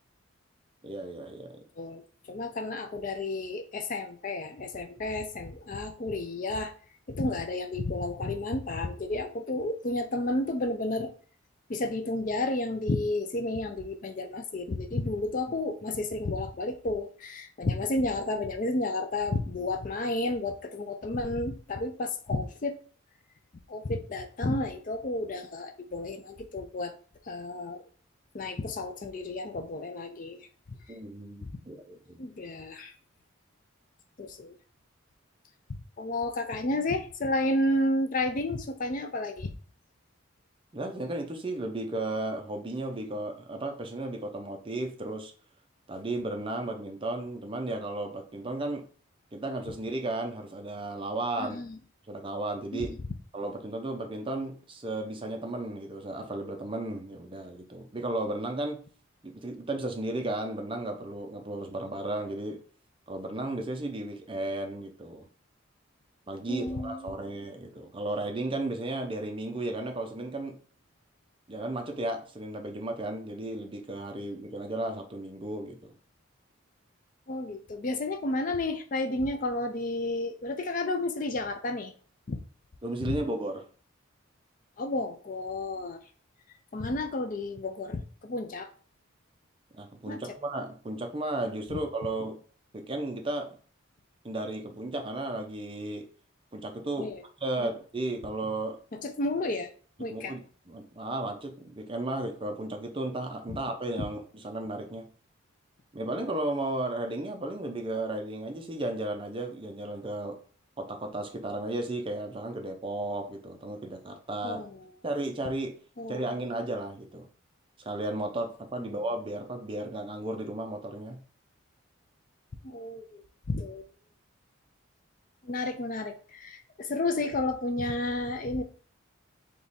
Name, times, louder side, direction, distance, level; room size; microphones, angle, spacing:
voice 1, 0.8-1.6 30.9-32.2 40.7-45.3 45.9-48.8 49.3-51.6 52.1-52.9 53.3-58.8 59.2-62.6 63.1-65.2 66.3-70.6 71.5-75.9 82.8-83.7 89.8-92.4 92.7-93.6 94.2-96.0 96.5-98.8 100.0-105.1 105.9-110.4 110.8-114.6 115.0-115.7 116.1-117.3 117.8-121.2, right 2 dB, 25° right, 0.5 m, -34 dB
voice 2, 2.3-6.7 7.1-11.1 11.7-22.8 23.7-26.9 27.3-27.8 28.3-30.8 31.4-31.5 32.2-32.9 34.2-34.6 36.0-39.5 51.4-51.8 52.7-53.0 66.5-67.2 77.3-81.9 82.3-82.4 83.0-83.1 84.8-86.0 86.7-88.7 90.1-90.2 91.7-91.8 97.0-97.2 97.6-97.7 98.9-99.7 100.0-100.4 114.4-114.8 116.0-116.2 118.8-119.0 122.6-123.9 125.4-128.6, left 2 dB, 40° left, 0.4 m, -32 dB
3.5 x 3.0 x 4.1 m
head